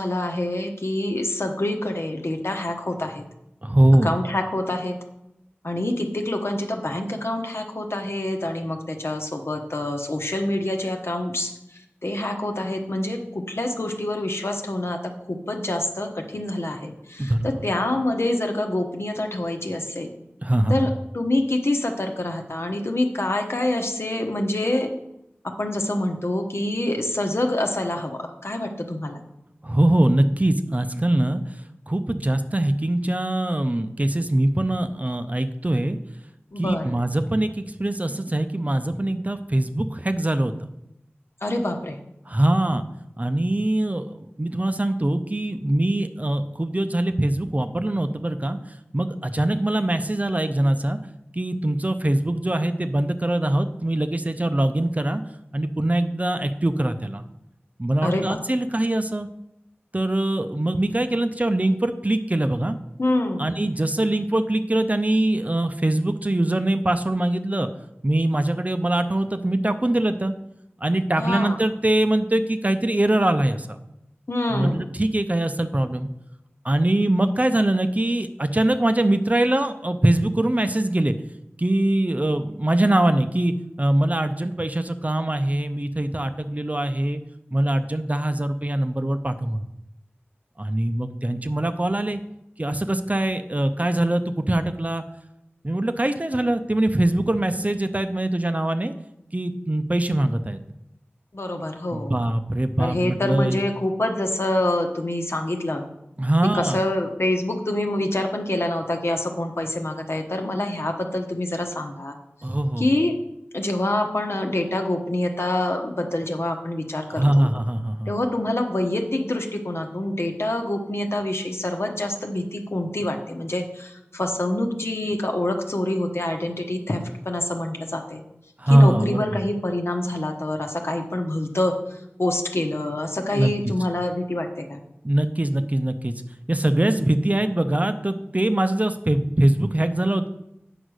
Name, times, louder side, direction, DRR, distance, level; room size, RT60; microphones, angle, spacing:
voice 1, 0.0-3.2 4.0-4.9 5.6-11.5 12.0-20.1 20.7-20.9 21.1-24.9 25.4-29.2 36.5-36.9 41.4-42.0 58.0-58.4 63.0-63.5 71.2-71.6 74.3-74.9 101.3-102.1 102.8-105.8 106.5-112.1 112.8-113.1 113.5-117.5 118.1-128.2 128.7-131.7 132.2-134.8, left 1 dB, 70° left, 3 dB, 1.2 m, -26 dB
voice 2, 3.6-4.1 17.2-17.7 20.4-20.8 29.6-31.4 31.9-36.0 36.6-40.7 42.3-42.8 43.2-48.6 48.9-51.0 51.4-55.2 55.5-57.2 57.8-59.3 59.9-62.8 63.4-67.7 68.0-70.3 70.8-73.8 74.5-76.1 76.6-81.1 81.6-87.2 87.5-89.6 90.6-92.2 92.6-95.0 95.6-98.9 99.3-100.6 101.9-103.6 106.2-106.8 112.4-112.9 117.1-118.1 128.6-129.4 133.3-133.5 135.0-136.1 136.5-140.3, right 1 dB, 35° right, 9 dB, 0.6 m, -22 dB
8.2 x 5.0 x 6.4 m, 0.85 s
wide cardioid pair, 45°, 4 cm